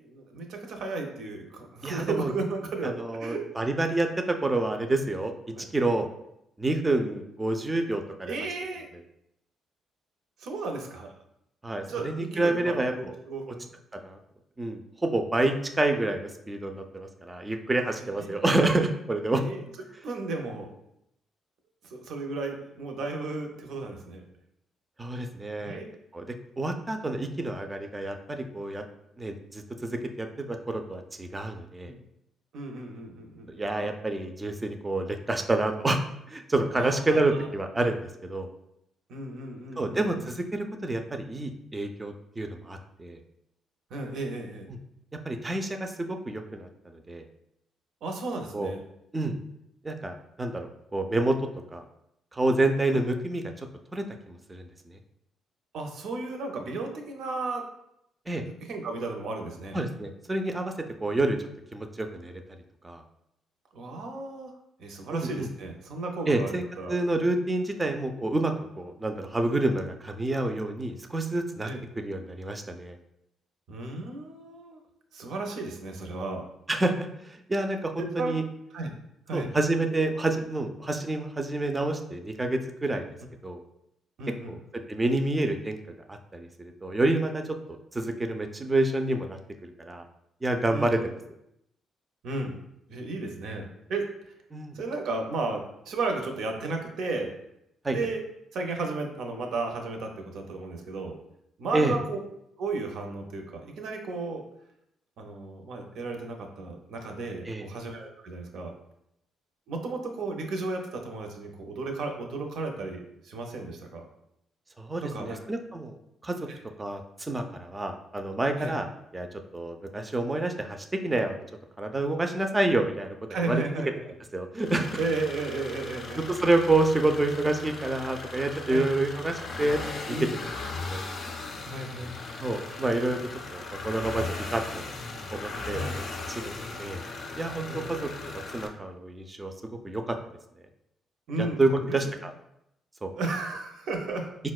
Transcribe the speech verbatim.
めちゃくちゃ速いっていうか、いや、でも、僕の中では。あの、バリバリやってた頃はあれですよ、いちはい。キロにふんごじゅうびょうとかえで走ってたので。え！そうなんですか？はい、じゃあ、それに比にキロ今べればやっぱごごふん。落ちたかなと。うん、ほぼ倍近いぐらいのスピードになってますから、ゆっくり走ってますよ。え、これでも。え、じゅっぷんでも、そそれぐらい、もうだいぶってことなんですね。そうですね、結ええ。構。で、終わった後の息の上がりがやっぱりこうやね、ずっと続けてやってた頃とは違うので。うん。うんうんうんうんうん。いや、やっぱり純粋にこう劣化したなと、ちょっと悲しくなる時ああ。はあるんですけど。うんうんうんうんそう、でもうん。続けることでやっぱりいい影響っていうのもあってうん、えええええうん、え。やっぱり代謝がすごく良くなったのであ、そうなんですこね。ううん、なんか、なんだろう、こう目元とか、顔全体のむくみがちょっと取れた気もするんですね。あ、そういうなんか美容的な、ええ。変化みたいなのもあるんですね。そうですね。それに合わせてこう夜ちょっと気持ちよく寝れたりとか。わあ、え、素晴らしいでうんうん。すね。そんな効果ええ、があるんだ生ったら。活のルーティン自体もこう、うまくこう、なんだろう、歯車が噛み合うように少しずつなってええ。くるようになりましたね。うーん、素晴らしいですね、それは。いや、なんかほんえ、とに、はい、そう、はい。始めて、はじもう走り始め直してにかげつくらいでうん。すけど、うんう結構そん。うやって目に見える変化があったりすると、よりまたちょっと続けるメチベーションにもなってくるから、いや、頑うんうん。張れてます。うん。え、いいですね。え、うん。それなんか、まあ、しばらくちょっとやってなくて、はいはい。で、最近始めあの、また始めたってことだったと思うんですけど、周ええ。りはこう、どういう反応というか、いきなりこう、あの、ま、やられてなかった中で、こうええ。始められたわけじゃないですか。もともとこう陸上やってた友達にこう、おどれか驚かれたりしませんでしたか？とか、そうですね、少なんかなくとも家族え。とか妻からは、あの、前かはい。ら、いや、ちょっと昔を思い出して走ってきなよ、ちょっと体を動かしなさいよみたいなことは言われ続けいはいはいはい。てたんですよ。ええええええええええ。ずっとそれをこう仕事忙しいからとか、いやちょっと色ええ。々忙しくてとかって受けてたんですけど。はいはい。そう、まあ、色々とちょっと、ま、このままじゃいかんと思ってはい。走るので、いや、ほんと家族とか妻からの印象はすごく良かったですね。うん、やっと動き出したかそう。い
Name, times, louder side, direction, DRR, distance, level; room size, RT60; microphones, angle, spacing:
voice 1, 0.0-2.9 3.2-3.4 5.6-5.7 8.3-8.9 10.4-11.1 11.8-13.7 18.2-18.3 19.3-19.6 20.0-20.7 21.8-24.2 25.6-25.9 31.8-32.0 32.5-33.9 36.7-37.5 39.1-40.2 43.9-44.7 48.0-48.8 55.7-57.6 58.4-59.8 63.7-64.5 64.8-67.0 67.9-68.0 71.6-71.8 73.7-74.8 75.1-76.4 78.0-78.3 78.7-78.9 79.3-79.5 84.2-84.6 90.7-90.9 92.2-92.5 92.9-94.0 94.7-97.3 97.9-98.2 98.5-101.2 101.6-102.2 102.6-104.4 105.2-108.7 109.7-114.0 115.1-115.4 116.5-116.6 118.6-118.7 123.3-124.0 125.0-126.2 128.7-128.9 130.1-130.4 131.6-132.1 135.7-136.0 137.7-137.9 141.3-142.0 143.1-144.3, right 3 dB, 75° right, 3 dB, 0.5 m, -34 dB
voice 2, 1.8-2.3 2.8-5.3 5.7-6.1 6.6-8.3 11.6-13.2 14.0-14.2 14.6-19.4 25.0-25.8 26.1-28.8 29.2-31.9 33.5-36.0 36.3-38.5 39.8-43.2 45.3-47.2 48.5-48.7 49.1-49.4 49.8-51.4 51.7-51.8 52.3-54.7 58.3-58.4 59.7-60.7 61.0-61.4 61.7-62.4 62.8-63.0 65.1-65.5 66.3-66.6 66.9-71.7 72.0-72.9 76.7-77.1 77.5-78.4 79.3-83.0 83.4-83.6 84.5-84.6 84.9-85.8 86.1-87.4 87.7-90.0 90.4-91.2 94.5-94.8 97.8-98.0 101.7-102.0 107.5-107.7 114.8-116.0 116.2-116.4 116.8-118.9 119.1-119.3 119.5-120.8 121.0-121.4 121.8-123.2 123.4-123.6 124.3-124.9 126.2-129.8 130.1-130.2 130.9-131.0 132.4-133.2 133.5-134.6 135.3-135.9 136.2-136.5 136.8-137.0 137.4-138.1 138.5-139.5 139.8-140.2 141.4-142.0 143.0-143.1, right 2 dB, 20° right, 5 dB, 0.3 m, -28 dB
sound 1, 124.6-138.7, left 3 dB, 50° left, 0.4 m, -38 dB
4.1 x 2.1 x 2.3 m, 0.80 s
cardioid pair, 90°, 0 cm